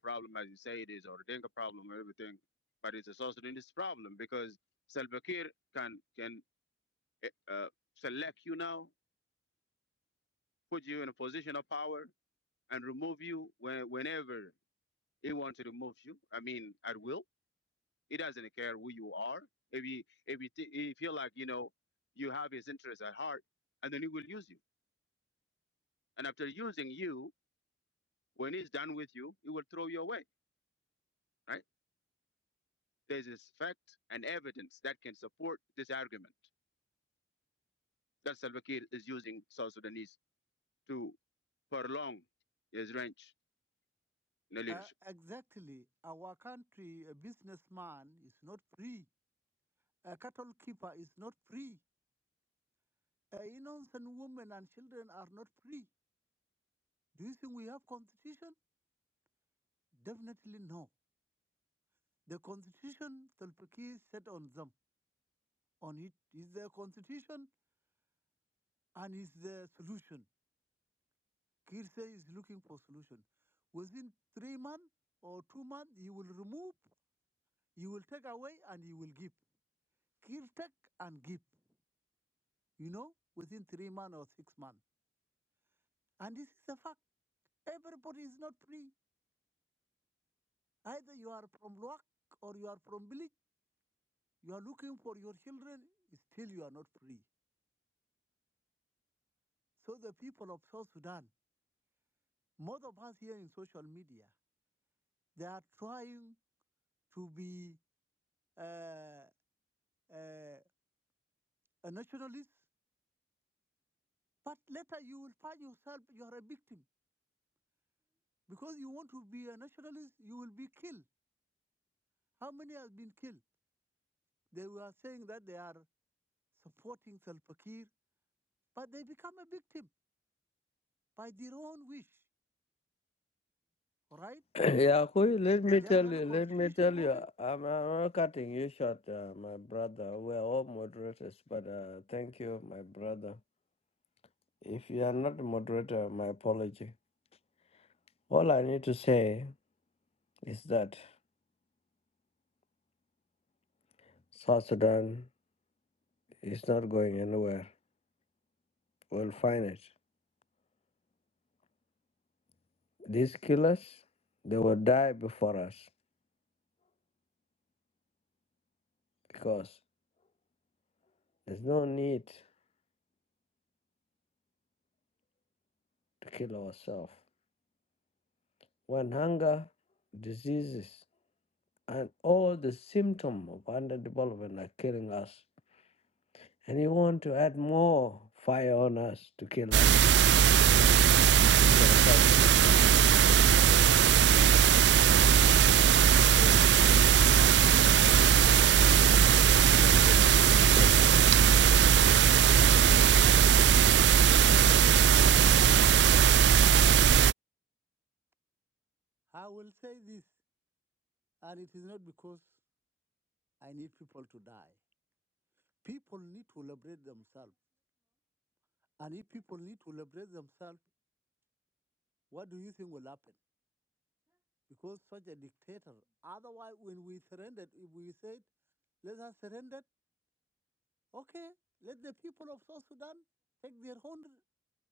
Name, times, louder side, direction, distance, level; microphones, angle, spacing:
voice 1, 0.0-2.4 2.8-4.6 4.9-6.4 7.2-7.7 8.0-8.9 10.7-12.1 12.7-14.5 15.2-17.2 18.1-19.5 19.7-21.7 22.2-23.4 23.8-24.6 26.2-27.3 28.4-30.2 31.5-31.6 33.1-33.7 34.1-36.3 38.2-40.1 40.9-41.2 41.7-42.2 42.7-43.3 44.5-44.8, left 3 dB, 75° left, 3.1 m, -41 dB
voice 2, 44.7-49.1 50.0-51.8 53.3-55.9 57.1-58.5 59.9-60.9 62.3-64.7 65.8-67.5 68.9-70.2 71.7-73.2 73.7-74.9 75.2-76.7 77.8-79.3 80.2-80.7 81.0-81.4 82.8-84.3 84.6-84.8 86.2-86.9 87.7-88.9 90.8-92.0 92.4-93.3 94.4-97.2 99.8-101.3 102.6-104.3 105.4-106.4 107.1-107.8 108.6-109.3 110.1-110.6 111.8-112.5 114.5-116.8 118.5-121.0 122.4-123.4 124.5-125.9 126.6-127.9 128.8-129.9 131.2-132.2 134.1-134.4 135.7-137.3 209.3-210.2 211.4-212.6 213.6-214.7 215.8-217.5 219.0-220.8 222.3-223.2 224.8-228.4 229.0-229.8 231.1-231.6 231.8-233.2 233.6-234.4, right 1 dB, 15° right, 4.2 m, -51 dB
voice 3, 134.5-143.4 144.6-146.9 148.3-149.5 150.5-151.1 154.3-155.2 156.4-157.7 159.1-159.9 163.0-164.0 164.4-165.9 169.3-169.8 171.5-172.4 176.2-177.1 178.9-179.7 180.1-181.0 181.9-185.4 186.3-190.0 191.6-193.1 196.4-196.7 199.8-200.4 200.7-201.1, left 3 dB, 35° left, 0.5 m, -32 dB
sound 1, 189.7-207.3, right 8 dB, 70° right, 0.4 m, -21 dB
head